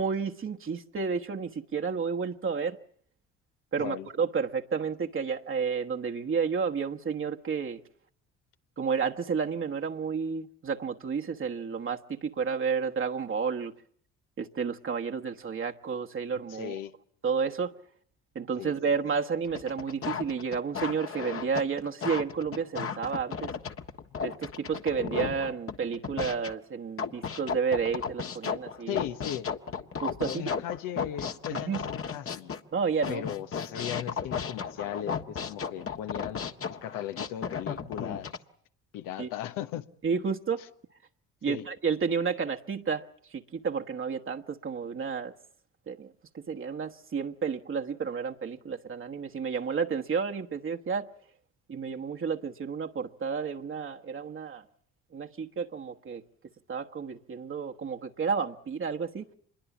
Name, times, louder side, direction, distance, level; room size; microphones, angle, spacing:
voice 1, 0.0-2.8 3.7-7.8 8.8-13.7 14.4-16.8 17.2-17.7 18.3-23.5 24.2-29.0 30.0-30.5 31.7-31.8 32.7-33.2 39.2-39.3 40.0-40.6 41.4-43.1 43.3-45.3 45.9-51.1 51.7-54.6 55.1-56.2 56.7-59.3, right 6 dB, 40° right, 1.3 m, -31 dB
voice 2, 3.8-4.1 16.5-16.9 18.6-18.7 28.9-29.5 30.2-32.5 33.1-38.3 38.9-39.9 41.5-41.7, left 11 dB, 75° left, 1.3 m, -37 dB
sound 1, 19.4-26.5 27.0-32.6 33.0-38.4, left 6 dB, 40° left, 1.6 m, -34 dB
25.5 x 22.0 x 7.2 m
supercardioid pair, 65°, 33 cm